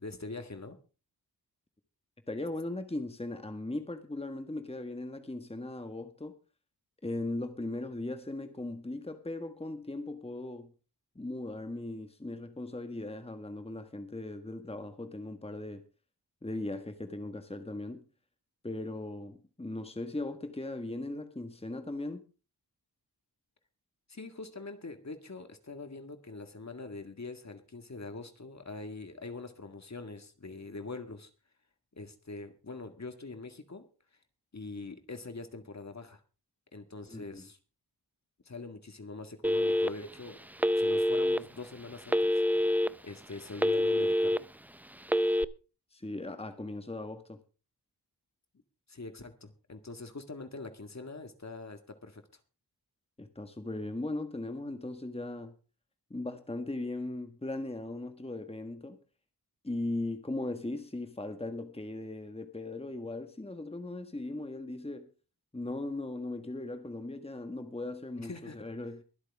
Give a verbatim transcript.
de este viaje, ¿no? Estaría bueno en la quincena. A mí particularmente me queda bien en la quincena de agosto. En los primeros días se me complica, pero con tiempo puedo mudar mis, mis responsabilidades hablando con la gente de- del trabajo. Tengo un par de, de viajes que tengo que hacer también. Pero no sé si a vos te queda bien en la quincena también. Sí, justamente. De hecho, estaba viendo que en la semana del diez al quince de agosto hay, hay buenas promociones de, de vuelos. Este, bueno, yo estoy en México y esa ya es temporada baja. Mm. Entonces sale muchísimo más económico. De hecho, si nos fuéramos dos semanas antes, este, se oía el doble de caro. Sí, a, a comienzo de agosto. Sí, exacto. Entonces, justamente en la quincena está, está perfecto. Está súper bien. Bueno, tenemos entonces ya bastante bien planeado nuestro evento. Y como decís, si falta el ok de, de Pedro, igual si nosotros nos decidimos y él dice, no, no, no me quiero ir a Colombia, ya no puede hacer mucho, ¿sabes?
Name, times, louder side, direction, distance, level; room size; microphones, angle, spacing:
voice 1, 0.0-0.8 24.1-31.3 31.9-33.9 34.5-36.2 36.7-37.6 38.5-40.4 40.8-42.4 43.0-44.4 48.9-52.3 68.2-68.7, left 3 dB, 45° left, 1.9 m, -43 dB
voice 2, 2.3-6.4 7.0-10.7 11.1-15.8 16.4-18.0 18.6-22.2 37.1-37.4 45.9-47.4 53.2-55.5 56.1-59.0 59.6-65.1 65.5-69.0, left 2 dB, 15° left, 1.5 m, -38 dB
Telephone, 39.4-40.1 40.6-41.4 42.1-42.9 43.3-44.4 45.0-45.4, equal, 5° right, 0.5 m, -26 dB
23.0 x 8.1 x 3.5 m
wide cardioid pair, 70°, 40 cm